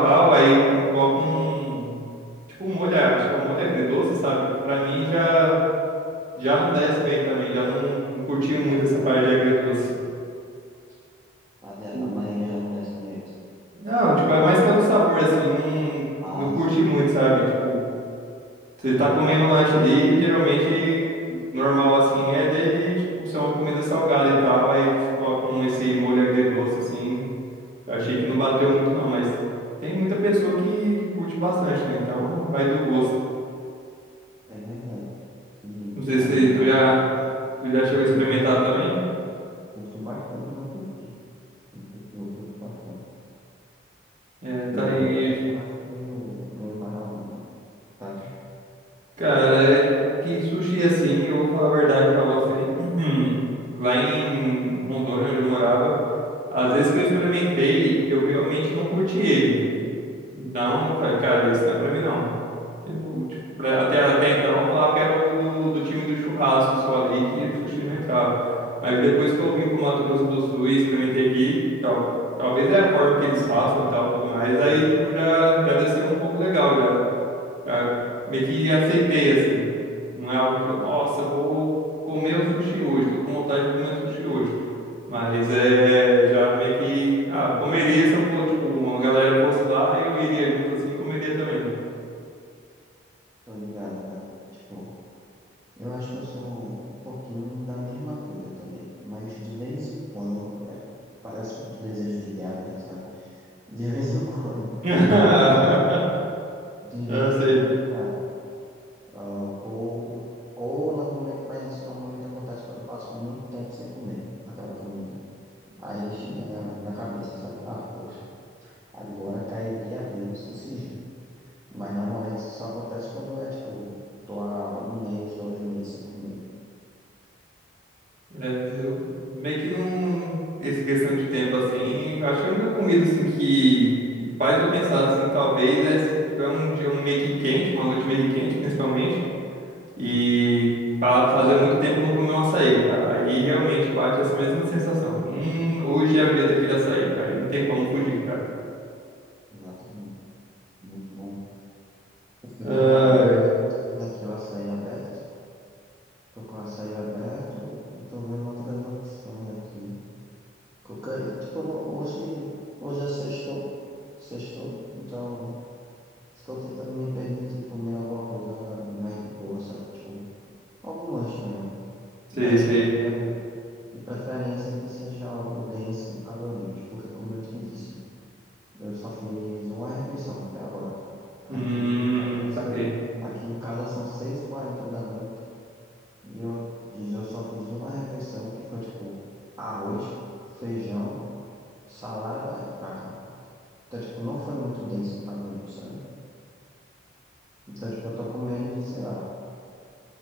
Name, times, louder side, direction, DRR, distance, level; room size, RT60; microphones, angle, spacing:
voice 1, 0.0-2.0 2.6-5.6 6.4-9.9 11.9-12.1 13.7-17.8 18.8-21.0 21.3-27.2 27.9-29.3 29.8-33.1 35.9-37.0 37.6-38.9 44.4-45.3 49.2-53.4 53.7-55.9 56.5-59.8 60.3-62.3 62.9-63.3 63.6-68.3 68.8-72.0 72.4-77.0 77.7-77.9 78.3-79.7 80.1-81.7 82.0-84.5 85.1-91.7 104.8-106.0 107.1-107.6 128.3-129.0 129.3-133.9 134.4-139.2 140.0-140.7 141.0-148.4 152.6-153.5 172.3-172.9 181.5-182.9, right 1 dB, 40° right, -7 dB, 2.4 m, -21 dB
voice 2, 8.6-9.1 11.6-13.2 16.2-16.9 34.5-35.2 35.6-36.9 37.1-37.2 38.0-38.8 39.7-41.2 41.7-43.1 44.7-47.4 48.0-48.3 49.3-49.5 67.9-68.0 80.9-81.2 93.5-94.3 94.7-94.9 95.8-100.8 101.2-103.3 103.7-104.7 105.2-105.7 106.8-108.1 109.1-110.2 110.6-115.2 115.8-118.3 118.9-121.0 121.7-126.4 128.7-128.8 144.5-144.6 149.5-150.1 150.8-151.4 152.4-153.7 154.0-155.1 156.3-160.0 160.8-162.5 162.8-163.7 164.2-165.6 166.4-170.3 170.8-171.8 172.3-173.3 173.9-178.0 178.7-181.0 181.5-182.6 183.2-185.3 186.2-189.2 189.6-190.1 190.4-191.2 191.9-193.2 193.9-196.0 197.7-199.2, left 1 dB, 15° right, -9 dB, 1.2 m, -34 dB
12.5 x 4.5 x 4.9 m, 2.4 s
head